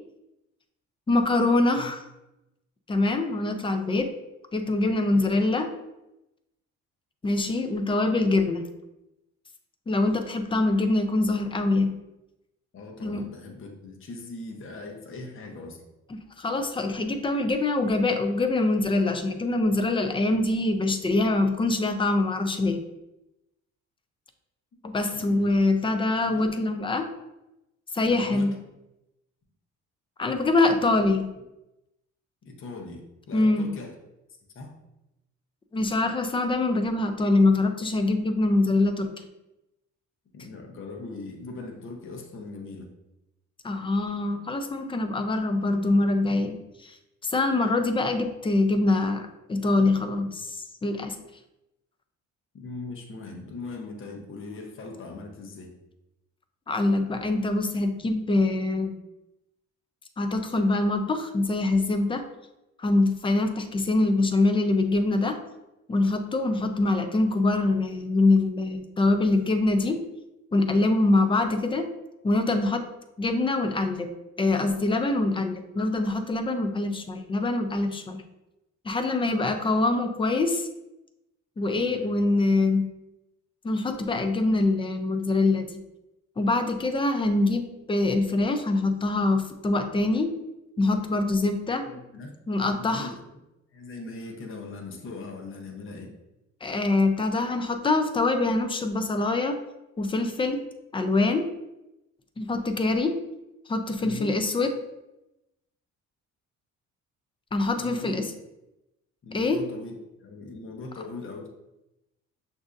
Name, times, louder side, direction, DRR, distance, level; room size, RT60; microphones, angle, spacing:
voice 1, 1.1-2.0 2.9-4.1 4.5-5.7 7.2-8.7 9.9-12.0 13.0-13.2 16.4-22.8 24.8-27.1 27.9-28.5 30.2-31.3 33.3-33.7 35.7-39.1 43.6-46.9 47.2-51.1 56.7-58.9 60.2-62.2 62.8-65.4 65.9-70.0 70.5-71.9 72.2-72.9 73.2-74.1 74.4-78.2 78.8-80.7 81.6-82.9 83.6-85.7 86.4-90.3 90.8-91.9 92.5-93.1 96.6-99.6 100.0-100.6 100.9-101.4 102.4-103.2 103.7-104.7 107.5-108.2 109.3-109.6, left 2 dB, 15° left, 7 dB, 0.5 m, -24 dB
voice 2, 12.7-15.8 25.1-25.5 26.2-26.5 28.0-28.5 32.4-33.9 34.5-34.8 40.3-42.9 52.5-55.8 81.9-82.2 91.8-92.3 92.7-93.1 93.7-96.1 104.0-104.4 107.8-108.2 109.2-111.5, left 3 dB, 45° left, 1 dB, 0.8 m, -40 dB
6.1 x 2.7 x 2.4 m, 0.92 s
cardioid pair, 90°, 30 cm